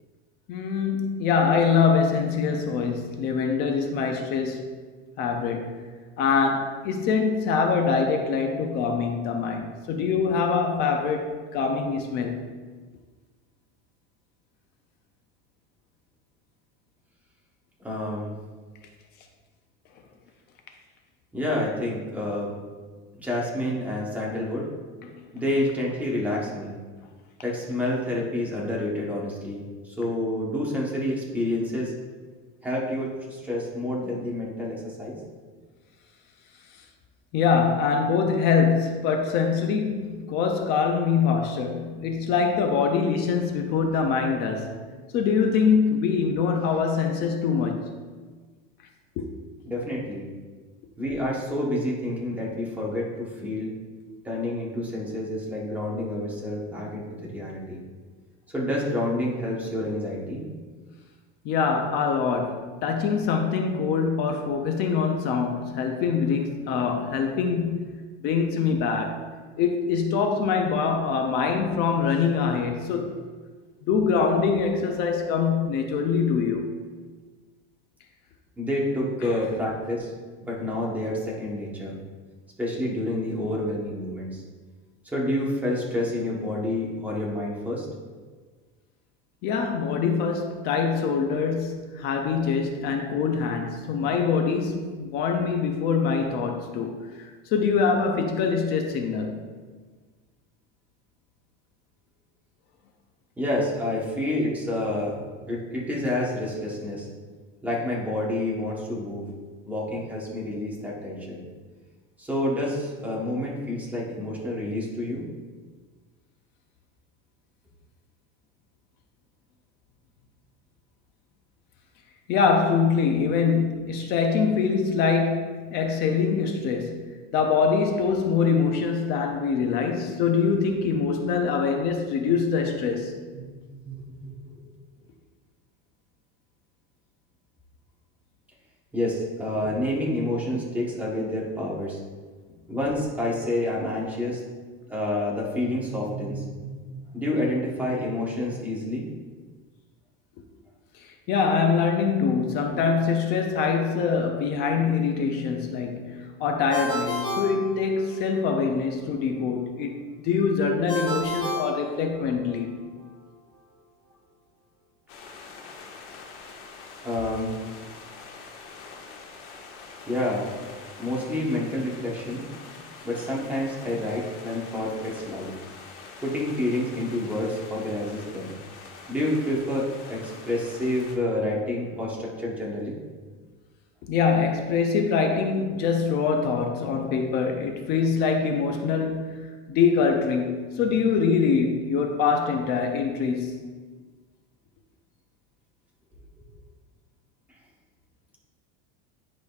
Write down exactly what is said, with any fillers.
Hmm, yeah, I love Essential's voice. Lavender is my stress favorite. And scents have a direct line to calming the mind. So do you have a favorite calming smell? Um, yeah, I think uh, jasmine and sandalwood, they instantly relax me. Like smell therapy is underrated, honestly. So, do sensory experiences help you with stress more than the mental exercise? Yeah, and both helps, but sensory cause calm me faster. It's like the body listens before the mind does. So do you think we ignore our senses too much? Definitely. We are so busy thinking that we forget to feel. Turning into senses is like grounding ourselves back into the reality. So, does grounding helps your anxiety? Yeah, a lot. Touching something cold or focusing on sounds, helping brings, uh, helping brings me back. It stops my bo- uh, mind from running ahead. So, do grounding exercise come naturally to you? They took uh, practice, but now they are second nature, especially during the overwhelming moments. So, do you feel stress in your body or your mind first? Yeah, body first, tight shoulders, heavy chest, and cold hands. So my body's warned me before my thoughts do. So do you have a physical stress signal? Yes, I feel it's uh, it, it is as restlessness, like my body wants to move. Walking helps me release that tension. So, does uh, movement feels like emotional release to you? Yeah, absolutely. Even stretching feels like exhaling stress. The body stores more emotions than we realize. So do you think emotional awareness reduces the stress? Yes, uh, naming emotions takes away their powers. Once I say I'm anxious, uh, the feeling softens. Do you identify emotions easily? Yeah, I'm learning too. Sometimes stress hides uh, behind irritations like or tiredness. So it takes self-awareness to decode it. Do you journal emotions or reflect mentally? Um, yeah, mostly mental reflection, but sometimes I write when thought gets loud. Putting feelings into words organizes them. Do you prefer expressive uh, writing or structured journaling? Yeah, expressive writing just raw thoughts on paper. It feels like emotional decluttering. So do you reread your past enti- entries?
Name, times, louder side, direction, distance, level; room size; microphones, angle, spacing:
voice 1, 0.5-4.8 5.2-5.8 6.2-12.6 25.0-25.3 37.3-44.9 45.1-48.0 49.2-49.3 61.4-69.2 69.6-73.2 73.8-76.8 79.2-79.3 89.4-99.4 122.3-133.2 150.9-160.0 160.2-162.9 184.0-193.8, left 5 dB, 30° left, 0.4 m, -24 dB
voice 2, 17.8-18.3 21.3-22.6 23.2-24.7 25.3-26.7 27.4-31.9 32.6-35.2 49.6-50.3 51.0-53.7 54.2-57.8 58.5-60.5 78.6-80.1 80.4-82.0 82.6-84.4 85.0-87.9 103.4-107.1 107.6-109.3 109.7-111.4 112.2-115.2 133.3-133.4 133.8-134.0 134.2-134.6 138.9-142.0 142.7-144.4 144.9-149.0 167.0-167.6 170.1-170.5 171.0-172.4 173.0-175.5 176.2-178.5 179.1-183.0, left 1 dB, 5° right, 1.1 m, -28 dB
Ringtone, 156.7-158.4 160.9-162.5, equal, 15° left, 2.0 m, -31 dB
sound 1, 165.1-181.2, left 4 dB, 75° left, 1.5 m, -45 dB
10.5 x 4.9 x 2.4 m
cardioid pair, 175°, 34 cm